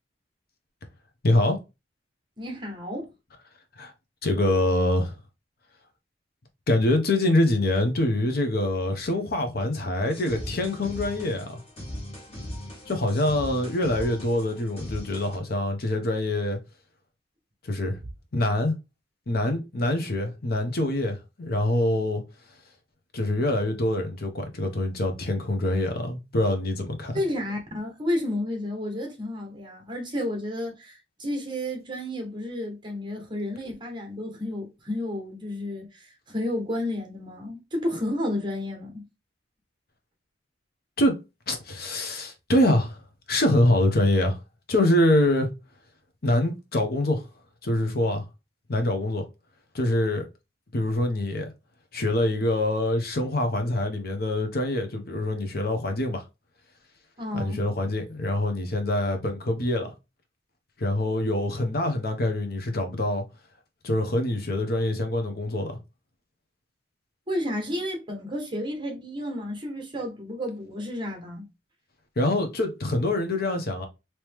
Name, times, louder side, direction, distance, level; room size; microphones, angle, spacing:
voice 1, 1.2-1.6 3.8-3.9 4.2-5.2 6.7-11.6 12.9-16.6 17.6-18.0 18.3-18.7 19.3-22.2 23.1-27.2 41.0-41.2 41.5-43.0 43.3-44.4 44.7-45.5 46.2-47.2 47.6-48.3 48.7-49.3 49.7-50.3 50.7-51.5 51.9-56.2 57.3-59.9 60.8-63.2 63.8-65.8 72.2-73.9, left 1 dB, 60° left, 0.8 m, -25 dB
voice 2, 2.4-3.1 27.1-39.0 57.2-57.6 67.3-71.4, left 1 dB, 25° right, 1.1 m, -31 dB
sound 1, 10.1-15.4, equal, 35° left, 1.4 m, -39 dB
3.0 x 3.0 x 3.3 m
head